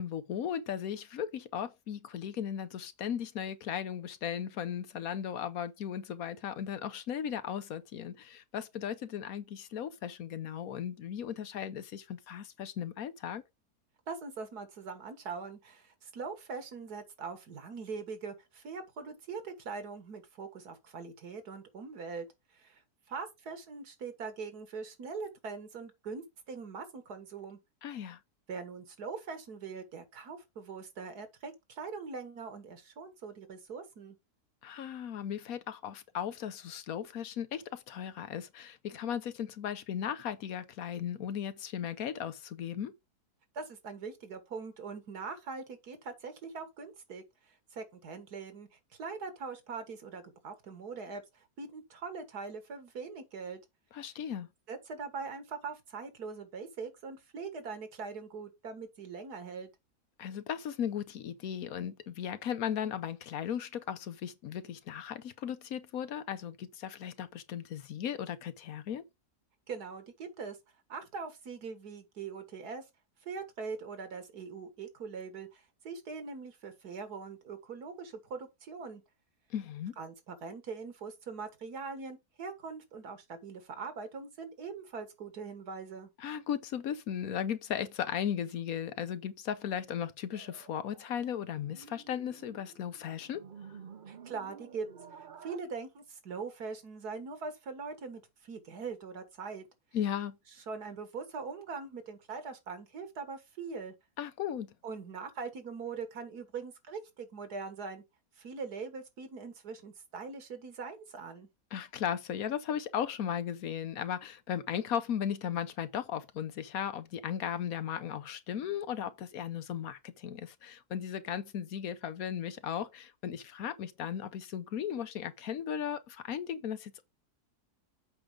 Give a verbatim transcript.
Im Büro, da sehe ich wirklich oft, wie Kolleginnen dann so ständig neue Kleidung bestellen von Zalando, About You und so weiter und dann auch schnell wieder aussortieren. Was bedeutet denn eigentlich Slow Fashion genau und wie unterscheidet es sich von Fast Fashion im Alltag? Lass uns das mal zusammen anschauen. Slow Fashion setzt auf langlebige, fair produzierte Kleidung mit Fokus auf Qualität und Umwelt. Fast Fashion steht dagegen für schnelle Trends und günstigen Massenkonsum. Ah ja. Wer nun Slow Fashion wählt, der kauft bewusster, er trägt Kleidung länger und er schont so die Ressourcen. Ah, mir fällt auch oft auf, dass so Slow Fashion echt oft teurer ist. Wie kann man sich denn zum Beispiel nachhaltiger kleiden, ohne jetzt viel mehr Geld auszugeben? Das ist ein wichtiger Punkt und nachhaltig geht tatsächlich auch günstig. Secondhand-Läden, Kleidertauschpartys oder gebrauchte Mode-Apps bieten tolle Teile für wenig Geld. Verstehe. Setze dabei einfach auf zeitlose Basics und pflege deine Kleidung gut, damit sie länger hält. Also das ist eine gute Idee. Und wie erkennt man dann, ob ein Kleidungsstück auch so wich- wirklich nachhaltig produziert wurde? Also gibt es da vielleicht noch bestimmte Siegel oder Kriterien? Genau, die gibt es. Achte auf Siegel wie G O T S, Fairtrade oder das E U Ecolabel. Sie stehen nämlich für faire und ökologische Produktion. Mhm. Transparente Infos zu Materialien, Herkunft und auch stabile Verarbeitung sind ebenfalls gute Hinweise. Ah, gut zu wissen. Da gibt es ja echt so einige Siegel. Also gibt es da vielleicht auch noch typische Vorurteile oder Missverständnisse über Slow Fashion? Klar, die gibt's. Viele denken, Slow Fashion sei nur was für Leute mit viel Geld oder Zeit. Ja. Schon ein bewusster Umgang mit dem Kleiderschrank hilft aber viel. Ah, gut. Und nachhaltige Mode kann übrigens richtig modern sein. Viele Labels bieten inzwischen stylische Designs an. Ach, klasse. Ja, das habe ich auch schon mal gesehen. Aber beim Einkaufen bin ich da manchmal doch oft unsicher, ob die Angaben der Marken auch stimmen oder ob das eher nur so Marketing ist. Und diese ganzen Siegel verwirren mich auch. Und ich frage mich dann, ob ich so Greenwashing erkennen würde, vor allen Dingen, wenn das jetzt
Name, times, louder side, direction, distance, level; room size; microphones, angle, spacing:
voice 1, 0.0-13.4 27.8-28.2 34.6-42.9 53.9-54.5 60.2-69.0 79.5-80.0 86.2-93.4 99.9-100.4 104.2-104.7 111.7-127.0, left 9 dB, 70° left, 1.2 m, -36 dB
voice 2, 14.1-22.3 22.6-22.8 23.1-27.6 28.5-34.2 43.5-47.2 47.7-48.7 49.0-53.6 54.7-59.7 69.7-70.6 70.9-72.8 73.2-79.0 80.0-86.1 94.1-94.9 95.2-99.7 100.7-103.9 104.8-108.0 108.4-111.5, right 5 dB, 80° right, 2.1 m, -42 dB
sound 1, 90.3-95.6, right 7 dB, 50° right, 0.6 m, -52 dB
7.9 x 4.9 x 5.0 m
omnidirectional pair, 1.6 m